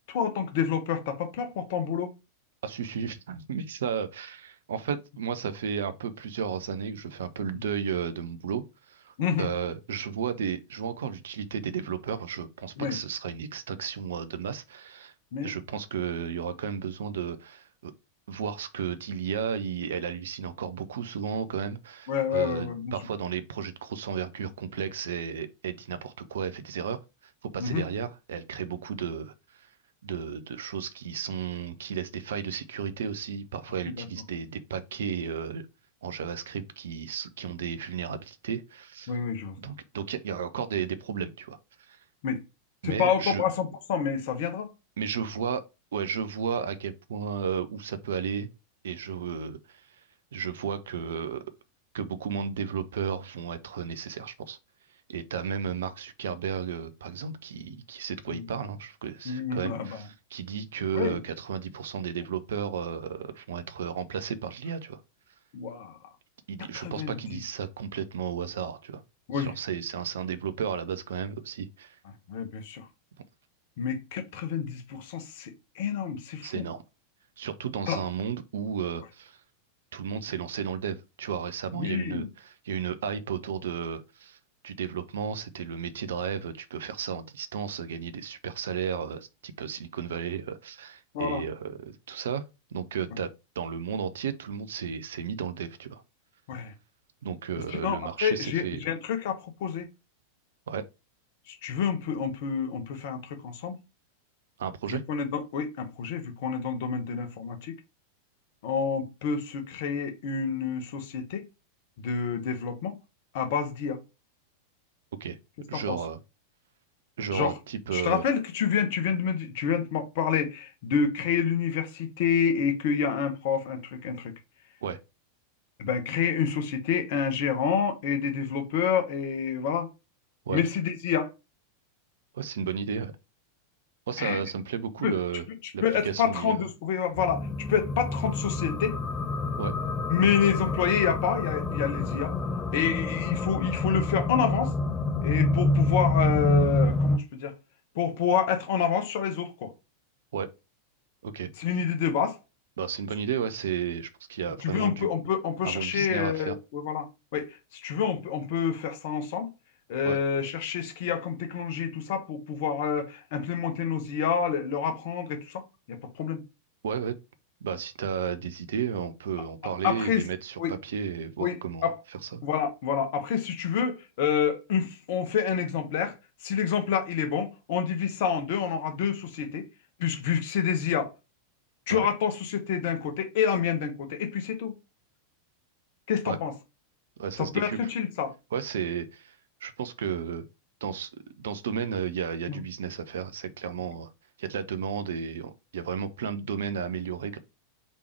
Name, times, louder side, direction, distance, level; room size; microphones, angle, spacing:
voice 1, 0.1-2.1 9.2-9.5 12.8-13.0 15.3-15.5 22.1-22.9 27.6-27.8 34.0-34.1 39.1-39.5 42.2-42.4 42.8-44.7 58.3-58.4 59.3-60.0 60.9-61.2 65.5-66.0 66.7-67.4 69.3-69.5 72.3-72.9 73.8-75.5 75.8-76.6 77.9-78.0 81.7-82.3 91.1-91.4 96.5-96.7 97.8-99.9 101.5-103.8 104.9-107.7 108.6-111.4 112.0-112.9 113.3-114.0 115.7-116.0 117.3-117.5 117.9-124.3 125.8-129.9 130.5-131.3 134.2-134.4 135.0-135.1 135.8-139.0 140.1-142.3 142.7-144.7 145.2-147.5 147.9-149.7 151.6-152.4 154.6-159.5 159.9-165.6 165.9-166.4 169.8-170.3 170.6-170.7 171.4-171.5 171.8-171.9 172.4-176.1 176.4-179.6 180.0-181.1 181.9-184.7 186.1-186.5 187.4-188.3 192.5-192.6, left 7 dB, 50° left, 0.8 m, -28 dB
voice 2, 2.6-15.1 15.4-17.9 18.3-27.0 27.5-29.7 30.0-35.7 36.0-39.2 39.6-41.6 41.9-42.0 42.8-43.4 45.0-45.6 45.9-48.5 48.8-49.8 50.3-51.4 51.9-54.6 55.1-65.0 66.5-69.0 69.3-72.0 76.4-76.8 77.4-79.4 79.9-84.4 84.6-92.4 92.7-96.0 97.2-98.8 100.7-100.8 104.6-105.0 115.2-115.4 115.7-116.2 117.2-118.2 124.8-125.0 130.5-130.6 132.3-133.1 134.1-135.5 135.7-136.6 139.6-139.7 150.3-150.5 151.2-151.5 152.8-155.1 155.6-156.6 160.0-160.2 166.8-167.1 167.6-172.4 181.9-182.1 186.2-186.4 187.2-187.8 188.5-189.4 189.6-190.4 190.8-191.1 191.4-194.1 194.4-197.4, right 7 dB, 60° right, 0.4 m, -33 dB
sound 1, 137.1-147.2, left 2 dB, 20° left, 0.3 m, -27 dB
3.4 x 3.2 x 4.4 m
figure-of-eight pair, 90°, 0 cm